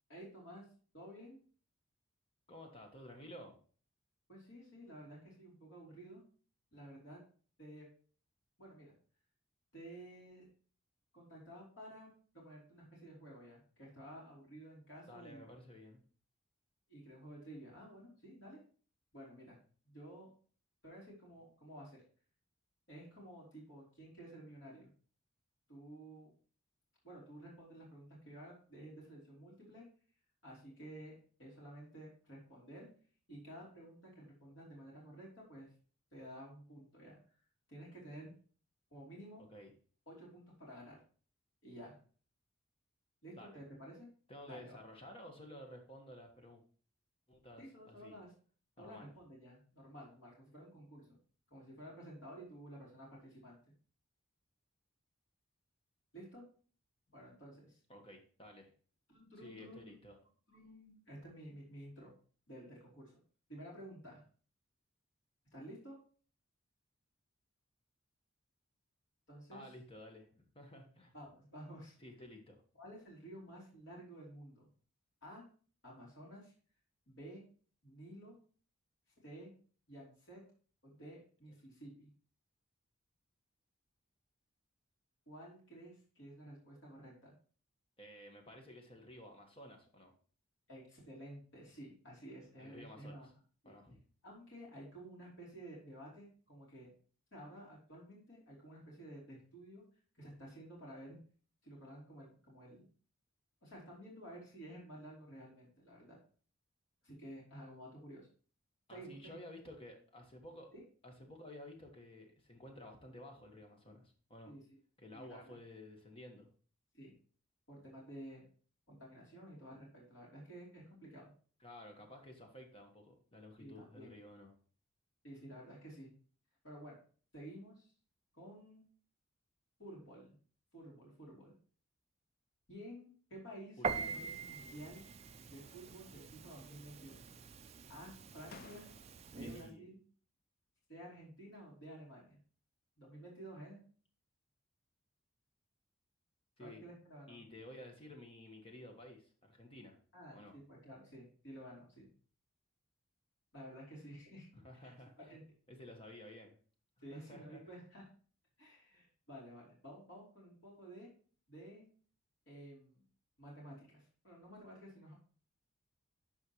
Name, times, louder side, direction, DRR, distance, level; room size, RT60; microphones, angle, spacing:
voice 1, 0.1-0.7 0.9-1.4 4.3-6.2 6.7-7.2 7.6-7.9 8.6-8.9 9.7-10.5 11.1-15.5 16.9-18.6 19.1-19.6 19.8-20.3 20.8-22.0 22.9-24.9 25.7-26.3 27.0-29.9 30.4-32.9 33.3-35.7 36.1-37.2 37.7-38.4 38.9-39.4 40.1-41.0 41.6-42.0 43.2-44.1 44.5-44.8 47.6-48.3 48.8-51.2 51.5-53.7 56.1-56.4 57.1-57.8 59.1-59.8 60.5-62.1 62.5-63.2 63.5-64.2 65.5-66.0 69.3-69.7 71.1-72.0 72.8-74.7 75.2-75.4 75.8-76.5 77.1-77.4 77.8-78.4 79.2-79.5 79.9-80.4 80.8-82.1 85.3-87.3 90.7-93.3 93.6-93.8 94.2-96.9 97.3-99.8 100.1-101.2 101.6-102.9 103.6-106.2 107.0-108.3 108.9-109.4 110.7-110.8 114.4-114.6 115.1-115.6 116.9-117.1 117.7-118.4 118.9-121.3 123.6-124.1 125.2-126.1 126.6-127.0 127.3-127.9 128.3-128.9 129.8-130.3 130.7-131.5 132.7-135.1 135.4-137.3 137.9-138.9 139.3-140.0 140.9-142.4 143.0-143.8 146.6-147.4 150.1-152.1 153.5-154.5 154.8-155.4 157.0-158.0 158.6-161.1 161.5-161.9 162.5-163.0 163.4-165.1, right 1 dB, 60° left, -4 dB, 3.3 m, -52 dB
voice 2, 2.5-3.6 15.1-16.0 39.5-39.7 43.4-43.6 44.3-46.6 47.3-48.2 48.8-49.1 57.9-58.7 59.4-60.2 69.5-71.1 72.0-72.6 88.0-90.1 92.6-93.3 93.6-94.0 108.9-110.7 111.0-114.5 115.0-116.5 121.6-124.5 133.8-134.0 139.4-139.8 146.6-146.8 147.3-150.0 150.3-150.5 154.5-155.4 155.7-156.5 157.1-157.8, left 1 dB, 25° left, 3 dB, 1.3 m, -53 dB
Piano, 133.8-139.7, right 5 dB, 30° right, 0.3 m, -44 dB
sound 1, 134.6-135.2 135.6-136.4 136.6-137.4 138.0-138.1 138.5-139.4, left 3 dB, 45° left, 0.6 m, -60 dB
12.0 x 4.3 x 2.9 m, 0.41 s
head